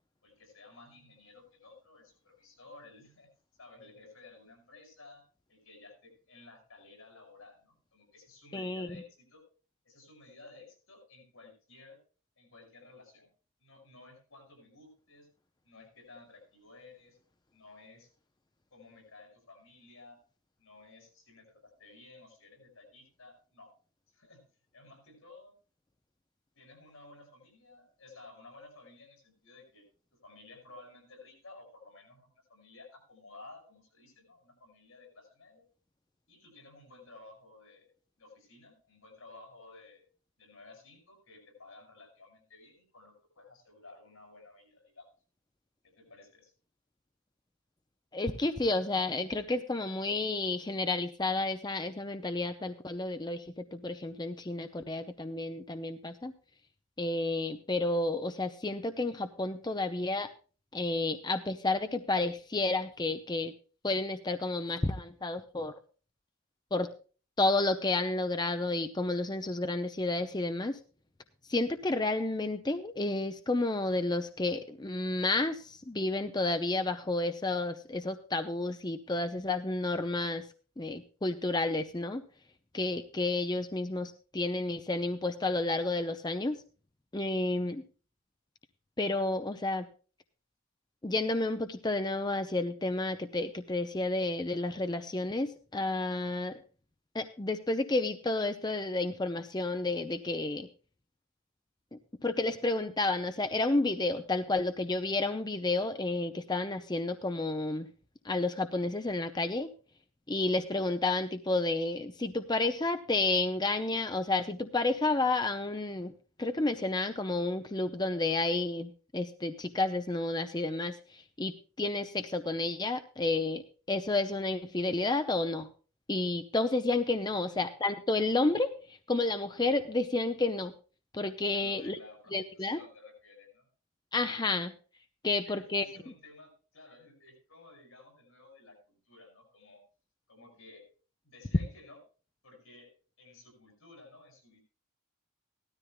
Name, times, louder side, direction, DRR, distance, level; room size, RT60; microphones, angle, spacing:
voice 1, 0.2-3.3 3.6-5.2 5.5-9.4 9.8-12.0 12.4-13.3 13.6-15.3 15.6-17.2 17.5-18.1 18.7-20.2 20.6-23.7 24.1-24.4 24.7-25.5 26.5-29.9 30.2-35.6 36.3-37.9 38.2-40.0 40.4-45.1 45.8-46.5 127.5-127.6 131.5-133.7 135.4-139.8 140.3-140.9 141.2-142.0 142.4-142.9 143.2-144.6, left 3 dB, 85° left, 4 dB, 7.8 m, -54 dB
voice 2, 8.5-8.9 48.1-56.3 57.0-60.3 60.7-63.5 63.8-65.8 66.7-66.9 67.4-70.8 71.5-80.4 80.8-82.2 82.7-86.6 87.1-87.8 89.0-89.9 91.0-96.6 97.1-100.7 102.2-107.9 108.2-109.7 110.3-116.1 116.4-123.6 123.9-125.7 126.1-130.7 131.1-132.0 132.3-132.8 134.1-134.7 135.2-135.9, left 2 dB, 20° left, 9 dB, 0.6 m, -31 dB
17.5 x 13.0 x 2.3 m, 0.37 s
head